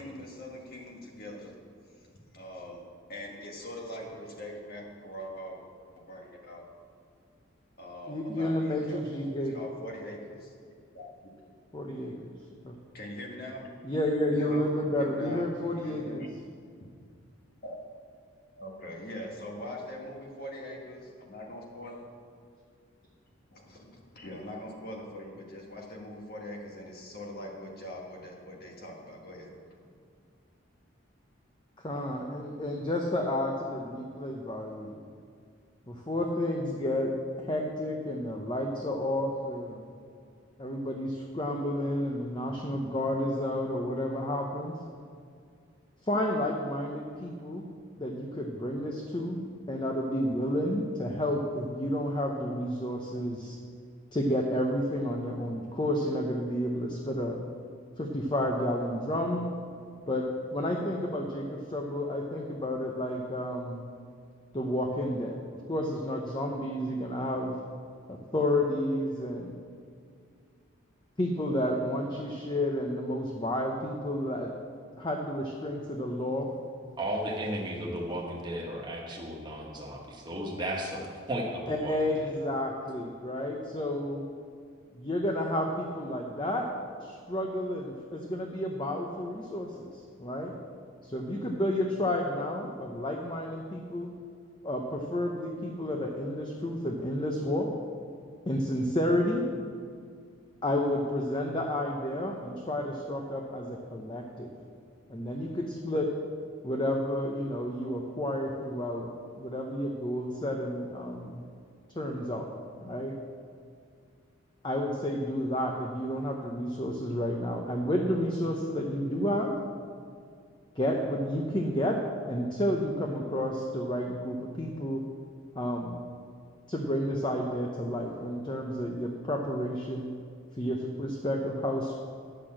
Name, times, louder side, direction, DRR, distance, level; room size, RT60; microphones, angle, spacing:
voice 1, 0.0-1.6 2.3-2.8 3.1-5.7 5.9-6.6 7.8-9.0 9.4-10.6 10.9-11.3 12.9-13.7 14.2-16.3 17.6-17.8 18.6-22.0 23.5-29.5, equal, 50° left, 0 dB, 1.8 m, -42 dB
voice 2, 8.1-9.5 11.7-12.3 12.6-12.7 13.8-16.3 31.8-35.0 35.9-37.1 37.4-39.9 40.6-44.7 46.0-47.6 48.0-53.5 54.1-57.4 58.0-59.5 60.1-60.2 60.5-63.8 64.5-65.4 65.7-67.5 68.1-69.6 71.2-74.5 75.0-76.5 81.7-84.2 84.9-86.7 87.0-89.9 90.2-90.5 91.0-94.1 94.6-97.7 98.5-99.4 100.6-104.5 105.1-106.1 106.6-109.1 109.4-111.4 112.0-112.5 112.8-113.1 114.6-119.5 120.8-122.0 122.3-125.0 125.5-126.0 126.7-130.1 130.6-131.9, left 1 dB, 25° left, 1 dB, 0.8 m, -31 dB
voice 3, 77.0-81.0 81.3-82.3, right 1 dB, 20° right, -1 dB, 1.5 m, -34 dB
9.8 x 6.7 x 7.5 m, 2.2 s
head